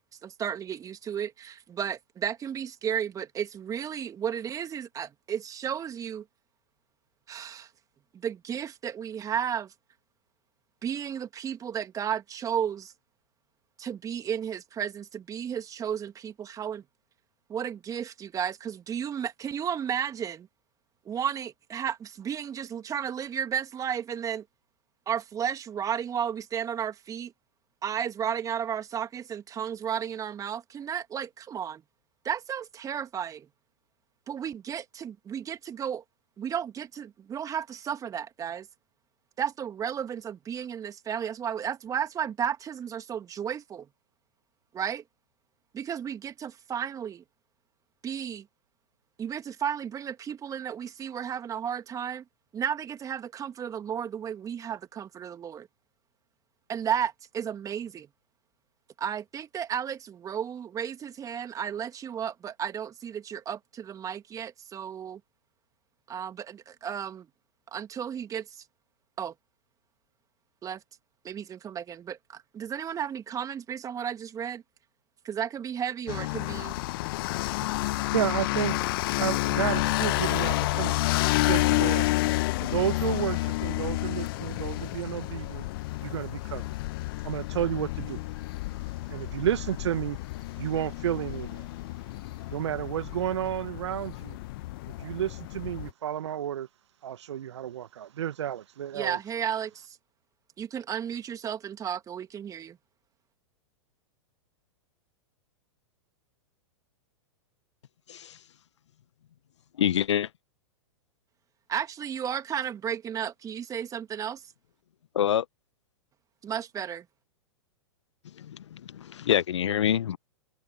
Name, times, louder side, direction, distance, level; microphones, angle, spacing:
voice 1, 0.2-6.2 7.3-7.7 8.1-9.7 10.8-12.9 13.8-16.8 17.5-20.5 21.1-24.4 25.1-27.3 27.8-31.8 32.2-33.5 34.3-36.0 36.4-38.7 39.4-43.9 44.7-45.0 45.7-47.2 48.0-48.5 49.2-52.2 52.5-55.7 56.7-58.1 59.0-65.2 66.1-67.3 67.7-68.6 69.2-69.3 70.6-70.8 71.2-74.6 75.2-76.7 98.9-100.0 100.6-102.8 111.7-114.4 116.4-117.0, right 8 dB, 20° right, 2.4 m, -33 dB
sound 1, 76.1-95.9, left 20 dB, 50° left, 0.8 m, -30 dB
voice 2, 77.5-81.0 81.4-82.1 82.6-85.7 86.0-86.7 87.2-88.2 89.1-90.2 90.6-91.7 92.5-94.4 94.9-96.7 97.0-99.2, right 10 dB, 65° right, 1.4 m, -31 dB
voice 3, 109.8-110.3 115.1-115.4 118.4-120.2, left 10 dB, 70° left, 1.0 m, -26 dB
figure-of-eight pair, 100°, 16 cm